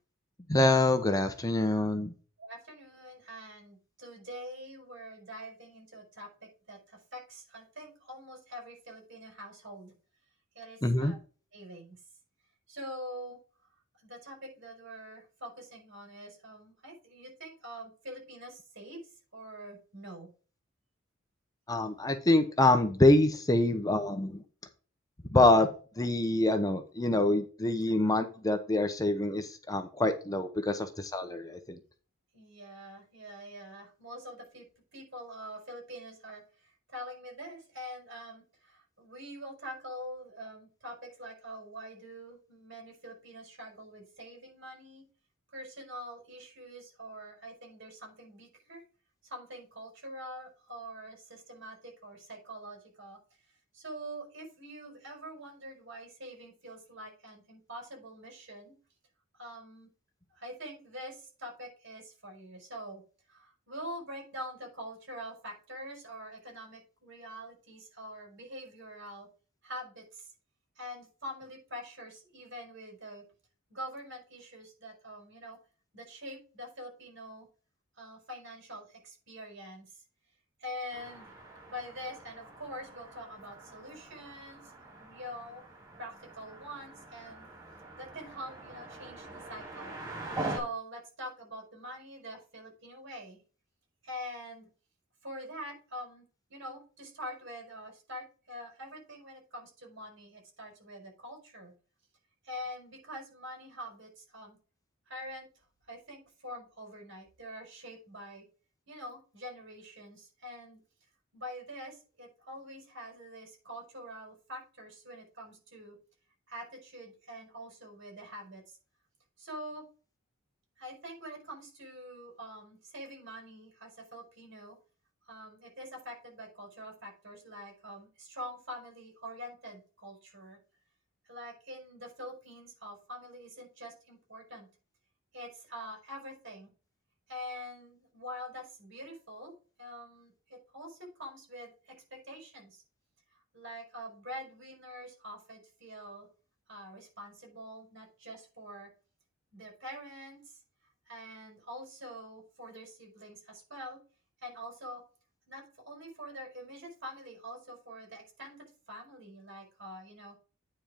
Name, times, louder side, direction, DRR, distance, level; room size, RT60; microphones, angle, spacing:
voice 1, 0.5-2.1 10.8-11.1 21.7-24.4 25.3-25.7 26.0-31.8, left 2 dB, 20° left, 8 dB, 0.8 m, -26 dB
voice 2, 2.4-9.9 10.5-11.2 11.5-11.9 12.7-13.4 14.0-20.3 32.3-34.6 34.9-45.0 45.5-48.8 49.2-53.2 53.7-58.7 59.3-59.9 60.3-63.0 63.3-69.3 69.6-70.3 70.7-73.3 73.7-75.6 75.9-77.5 77.9-80.0 80.6-81.3 81.7-85.6 86.0-87.5 88.0-90.0 90.5-93.4 94.0-94.7 95.2-96.2 96.5-101.7 102.4-104.6 105.1-105.4 105.9-108.4 108.9-110.8 111.3-116.0 116.5-118.8 119.4-119.8 120.8-124.7 125.3-130.6 131.2-134.7 135.3-136.7 137.3-142.8 143.5-146.3 146.7-148.9 149.5-150.6 151.1-154.0 154.4-155.0 155.5-160.4, equal, 65° right, 1 dB, 5.1 m, -45 dB
sound 1, 80.9-90.6, right 2 dB, 20° right, 3.6 m, -44 dB
9.5 x 4.4 x 5.0 m, 0.36 s
head